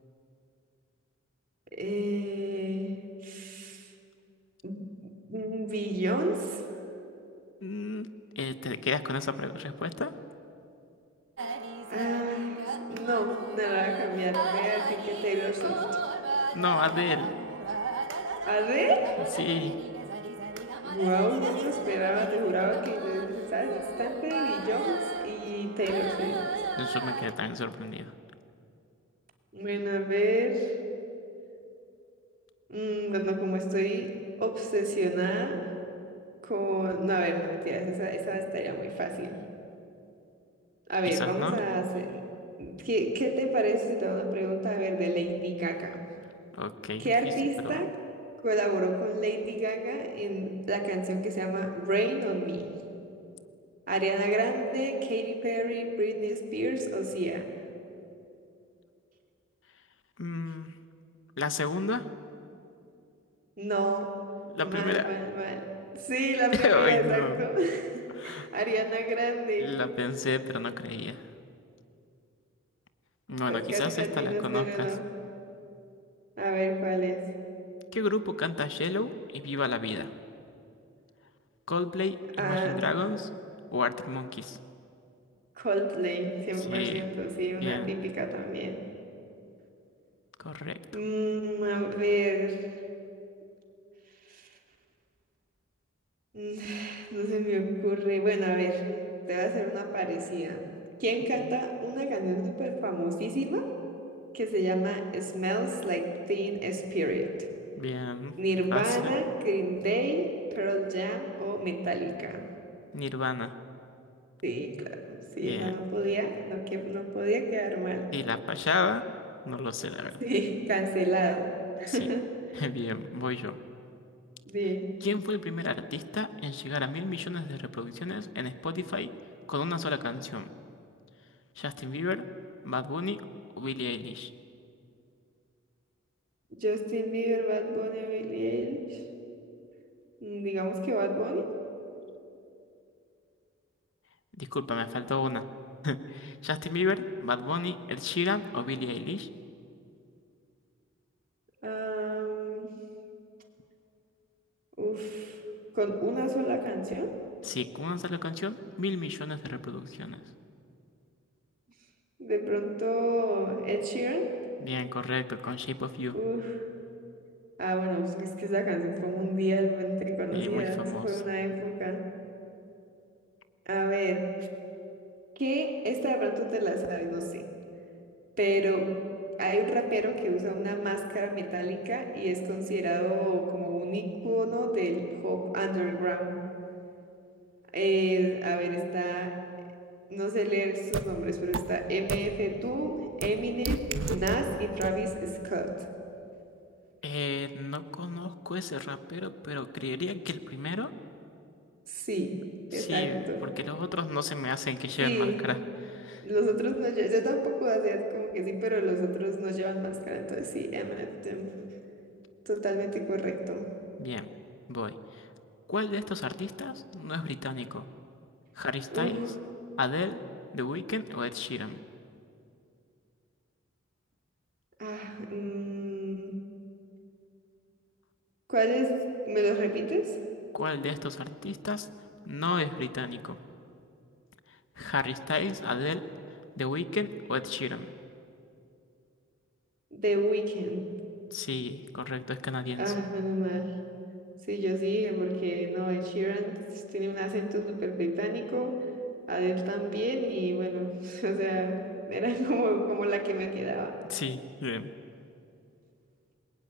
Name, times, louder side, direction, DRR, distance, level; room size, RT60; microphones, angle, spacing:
voice 1, 1.8-3.0 3.2-3.9 4.6-6.6 11.9-12.6 12.9-15.8 18.4-19.1 20.8-26.4 29.5-30.7 32.7-34.1 34.4-35.6 36.4-39.4 40.9-42.2 42.6-46.0 47.0-47.9 48.4-52.7 53.9-57.5 63.6-64.1 64.6-65.6 66.0-69.8 73.5-75.1 76.4-77.2 82.4-82.8 85.6-88.8 90.9-92.6 96.3-98.9 99.3-100.7 101.0-103.7 104.3-107.3 108.4-112.5 114.4-115.0 115.4-118.1 120.2-121.5 121.8-122.3 124.5-124.9 136.5-138.8 140.2-141.5 151.6-152.7 154.8-155.4 155.7-157.1 162.2-164.3 166.1-166.5 167.6-172.0 173.7-174.5 175.4-177.5 178.4-178.9 179.4-186.4 187.7-189.3 190.1-195.7 201.9-202.4 202.7-203.4 205.0-205.4 206.2-211.6 212.5-213.7 218.9-219.2 224.8-226.4 228.5-230.1 239.9-240.9 242.8-243.7 244.5-246.6 246.9-248.8 249.3-251.8 252.1-254.0, right 1 dB, 45° right, 4 dB, 2.8 m, -29 dB
voice 2, 7.6-8.1 8.4-10.1 16.5-17.3 19.4-19.7 26.8-28.1 41.1-41.6 46.6-47.3 47.6-47.8 60.2-60.7 61.4-62.1 64.5-65.1 66.5-67.5 68.1-68.5 69.6-71.2 73.3-74.9 77.9-80.1 81.7-83.3 83.7-84.6 86.6-87.0 87.6-87.9 90.4-90.7 101.4-101.5 107.8-108.3 108.7-109.1 112.9-113.5 115.4-115.9 118.1-119.0 119.4-120.1 121.9-122.0 122.5-123.6 125.0-129.1 129.5-130.5 131.6-132.2 132.6-133.2 133.6-134.3 144.4-145.5 145.8-149.3 157.4-160.2 164.6-166.2 170.3-171.2 197.0-200.9 202.7-206.2 214.0-214.3 214.7-215.3 215.7-217.8 218.6-219.3 219.8-220.2 220.5-221.8 230.5-231.9 232.3-233.4 234.8-236.0 236.6-237.9 241.3-242.9 254.1-254.9, left 3 dB, 75° left, 12 dB, 1.1 m, -32 dB
sound 1, 11.4-27.3, right 4 dB, 70° right, 1.2 m, -34 dB
sound 2, 190.9-191.0 191.5-191.6 192.1-192.2 193.2-193.3 193.7-194.4 194.8-194.9, right 3 dB, 85° right, 1.4 m, -29 dB
27.0 x 21.5 x 9.7 m, 2.6 s
head